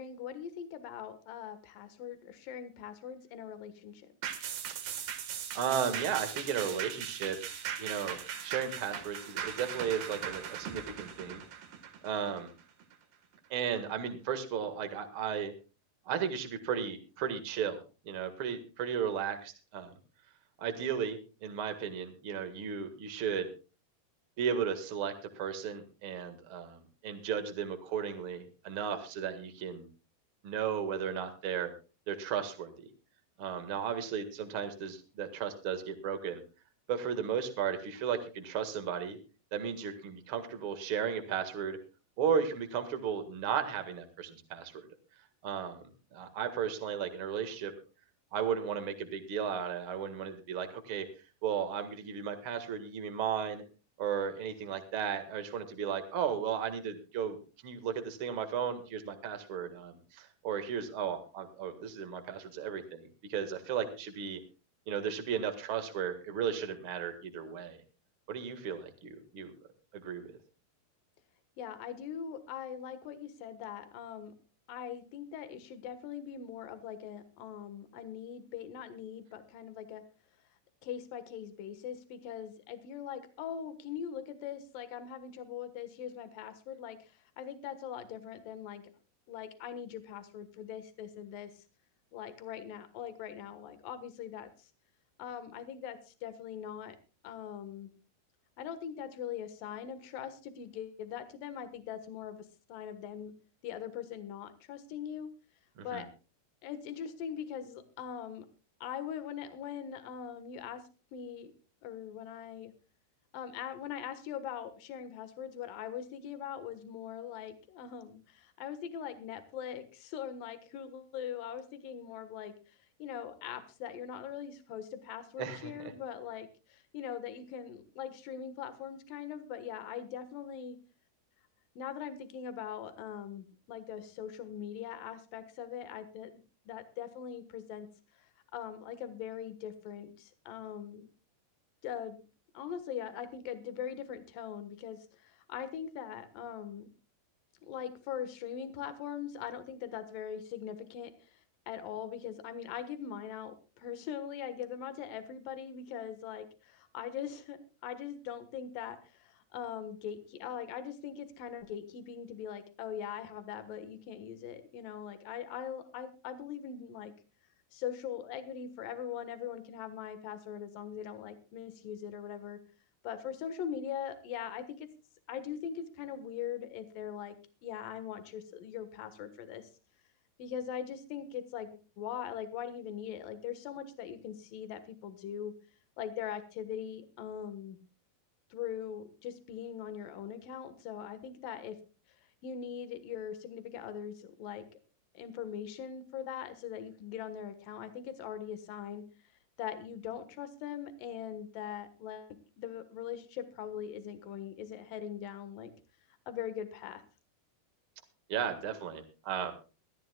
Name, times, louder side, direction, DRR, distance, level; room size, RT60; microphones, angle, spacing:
voice 1, 0.0-4.1 71.6-74.3 74.7-80.0 80.8-88.8 89.3-91.5 92.1-94.5 95.2-97.0 97.2-97.9 98.6-103.3 103.6-105.3 105.8-106.1 106.6-108.4 108.8-110.8 111.1-111.5 111.8-112.7 113.3-122.5 123.0-130.8 131.8-137.9 138.5-141.1 141.8-142.2 142.5-146.9 147.7-151.1 151.7-167.1 167.7-172.6 173.0-174.9 175.3-177.4 177.6-179.7 180.4-185.5 186.0-187.8 188.5-191.8 192.4-194.6 195.1-199.0 199.6-205.7 206.3-207.0, left 9 dB, 65° left, 10 dB, 2.9 m, -41 dB
sound 1, 4.2-12.9 13.3-13.4, right 9 dB, 70° right, 3.3 m, -39 dB
voice 2, 5.5-7.5 7.8-11.4 12.0-12.5 13.5-15.5 16.1-20.0 20.6-23.5 24.4-29.9 30.4-31.7 32.1-32.9 33.4-36.4 36.9-39.2 39.5-41.8 42.2-44.9 45.4-45.8 46.1-47.7 48.3-51.1 51.4-53.6 54.0-57.4 57.6-64.4 64.9-67.8 68.3-69.5 69.9-70.3 105.8-106.0 125.4-125.9 208.3-209.5, right 7 dB, 50° right, 8 dB, 1.7 m, -35 dB
22.5 x 14.0 x 2.3 m, 0.32 s
omnidirectional pair, 4.6 m